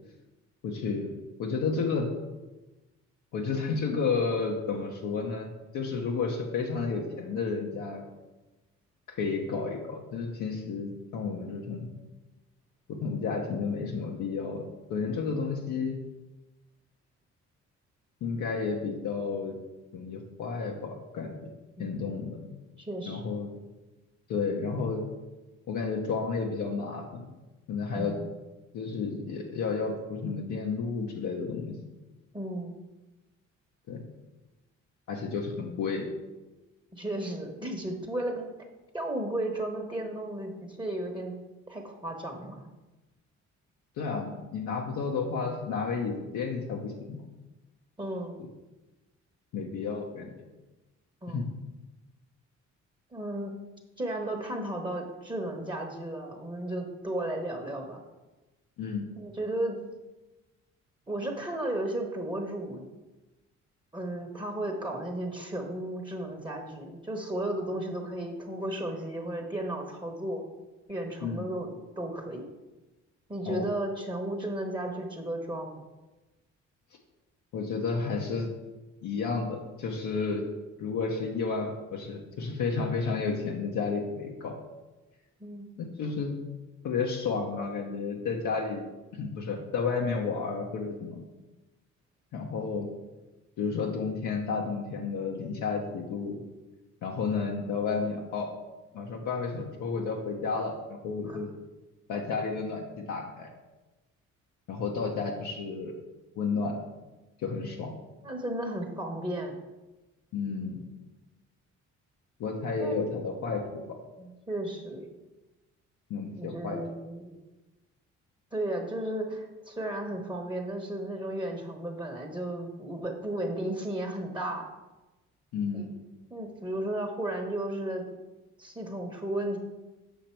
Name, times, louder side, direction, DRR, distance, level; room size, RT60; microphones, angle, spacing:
voice 1, 0.6-1.1 1.4-2.1 3.3-8.0 9.1-11.9 12.9-16.0 18.2-19.6 19.9-21.3 21.8-22.4 23.1-23.5 24.3-25.0 25.7-27.3 27.7-28.2 28.7-31.8 33.9-34.0 35.1-36.1 44.0-47.2 49.5-50.3 51.3-51.5 58.8-59.1 71.2-71.4 73.5-73.7 77.5-78.5 79.0-80.5 80.8-84.6 85.8-86.4 86.8-88.8 89.1-91.3 92.3-92.9 93.6-96.4 97.0-98.5 98.9-101.5 102.1-103.5 104.7-105.9 106.4-106.8 107.4-107.9 110.3-110.8 112.4-113.6 113.9-114.0 116.1-116.8 125.5-125.9, left 4 dB, 80° left, 0 dB, 0.9 m, -31 dB
voice 2, 22.8-23.2 27.9-28.2 32.3-32.8 36.9-38.5 38.9-41.3 41.7-42.7 48.0-48.4 51.2-51.5 53.1-53.5 54.0-58.0 59.2-59.8 61.1-62.9 63.9-70.4 70.9-72.5 73.3-75.8 85.4-85.7 101.2-101.4 108.2-109.6 112.8-113.0 114.2-115.1 116.4-117.4 118.5-124.7 125.7-125.9 126.3-128.1 128.6-129.6, right 1 dB, 15° right, 2 dB, 1.0 m, -34 dB
7.2 x 5.1 x 4.4 m, 1.1 s
cardioid pair, 90°, 30 cm